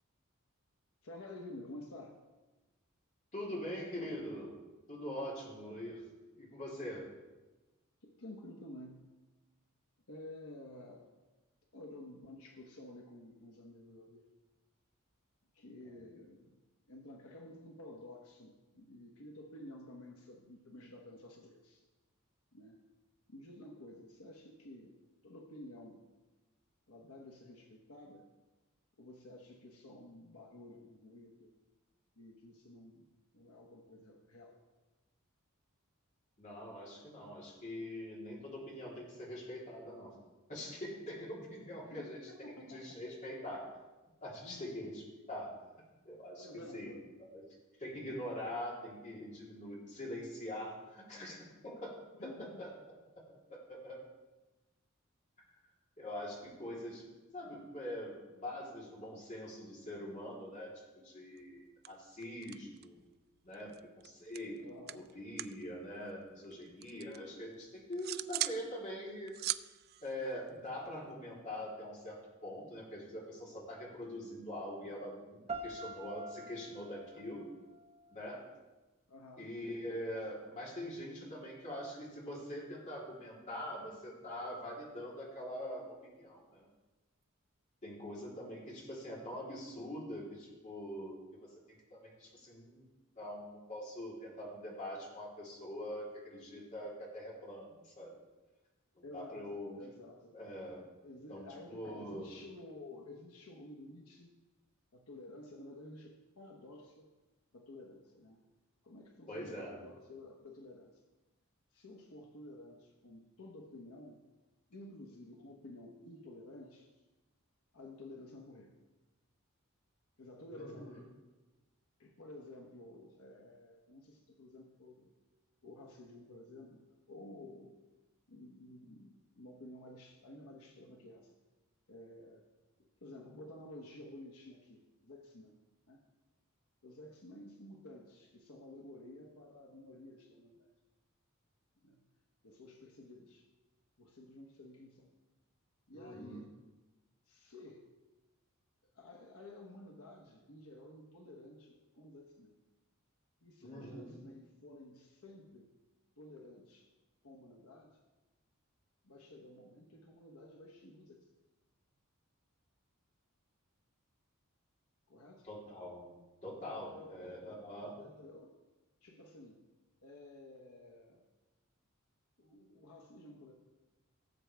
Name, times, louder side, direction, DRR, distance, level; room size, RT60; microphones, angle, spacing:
voice 1, 1.0-2.1 8.0-9.0 10.1-11.1 11.7-14.3 15.6-16.5 16.9-21.8 22.5-22.8 23.3-24.9 25.2-26.0 26.9-28.2 29.0-31.5 32.2-33.1 33.3-34.6 41.9-42.8 44.4-44.6 46.4-47.0 52.2-52.6 64.6-65.0 79.1-79.5 99.0-100.3 101.0-104.3 104.9-107.1 107.5-108.4 108.8-110.9 111.7-114.2 114.7-116.9 117.7-118.7 120.2-121.1 122.0-125.1 125.6-126.8 127.1-127.7 128.3-131.3 131.9-132.4 133.0-135.5 135.9-136.0 136.8-140.5 141.8-142.0 142.4-143.4 144.0-145.1 145.9-146.5 147.3-147.8 149.0-152.5 153.4-155.7 156.2-156.9 157.2-157.9 159.1-161.2 165.1-165.4 166.9-167.5 168.0-168.5 169.0-169.6 170.0-171.2 172.4-173.5, left 1 dB, 80° left, 1 dB, 1.1 m, -52 dB
voice 2, 3.3-4.6 4.9-6.0 6.4-7.1 15.8-16.1 36.4-40.1 40.5-43.7 44.2-45.5 46.0-46.9 47.3-47.4 47.8-52.9 53.3-54.0 56.0-57.0 57.3-63.0 63.4-69.3 70.0-77.4 78.1-78.4 79.4-86.7 87.8-91.2 91.9-92.8 93.1-98.1 98.9-99.8 100.3-100.8 101.3-102.3 109.3-109.8 120.5-121.0 145.9-146.5 153.6-154.2 165.4-166.1 166.4-168.0, left 1 dB, 35° left, -5 dB, 3.4 m, -44 dB
Gun Sounds, 61.4-61.6 61.8-63.1 63.3-65.6 65.9-67.2 67.6-68.6 69.0-71.1, right 14 dB, 45° right, 0.3 m, -41 dB
sound 1, 75.5-78.5, right 2 dB, 30° right, 0.9 m, -46 dB
17.5 x 7.5 x 3.4 m, 1.1 s
head